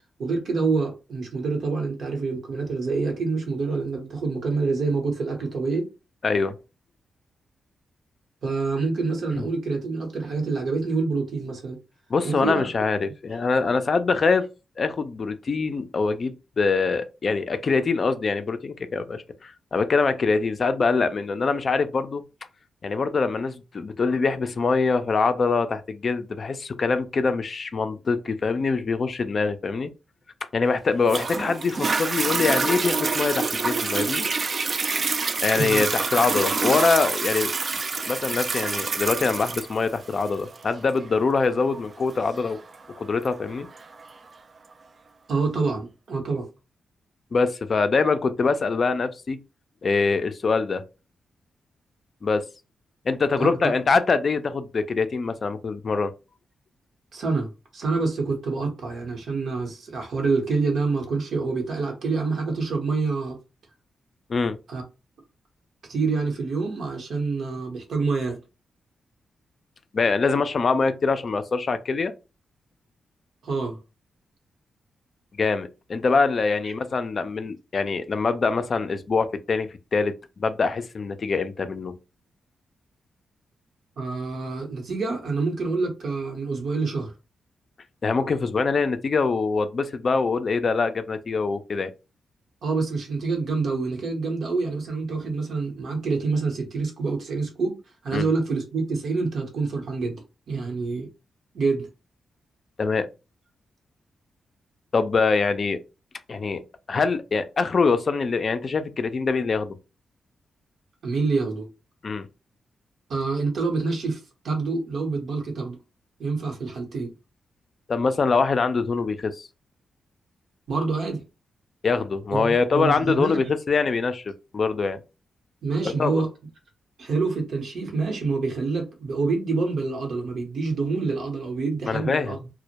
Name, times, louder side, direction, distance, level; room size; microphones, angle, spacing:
voice 1, 0.2-5.9 8.4-11.8 12.2-12.7 35.5-35.8 45.3-46.5 53.4-53.7 57.1-63.4 64.7-64.8 65.9-68.4 73.4-73.8 84.0-87.1 92.6-97.8 98.0-100.2 100.5-101.1 101.5-101.9 111.0-111.7 113.1-115.8 116.2-117.1 120.7-121.2 122.3-123.5 125.6-126.3 127.0-132.5, right 4 dB, 70° right, 0.9 m, -27 dB
voice 2, 6.2-6.6 9.4-9.5 12.1-14.5 14.8-22.2 22.8-29.9 30.5-34.3 35.4-37.5 38.1-42.6 43.0-43.7 47.3-49.4 49.8-50.8 52.2-52.4 53.1-56.1 64.3-64.6 69.9-72.1 75.4-80.1 80.4-81.9 88.0-91.9 98.1-98.3 102.8-103.1 104.9-105.8 106.3-106.6 106.9-109.8 112.0-112.3 117.9-119.5 121.8-125.0 126.0-126.2 131.9-132.4, left 4 dB, 55° left, 0.3 m, -24 dB
Toilet flush, 31.1-44.1 44.7-44.8, right 4 dB, 50° right, 0.3 m, -27 dB
2.1 x 2.0 x 2.8 m
supercardioid pair, 55°, 0 cm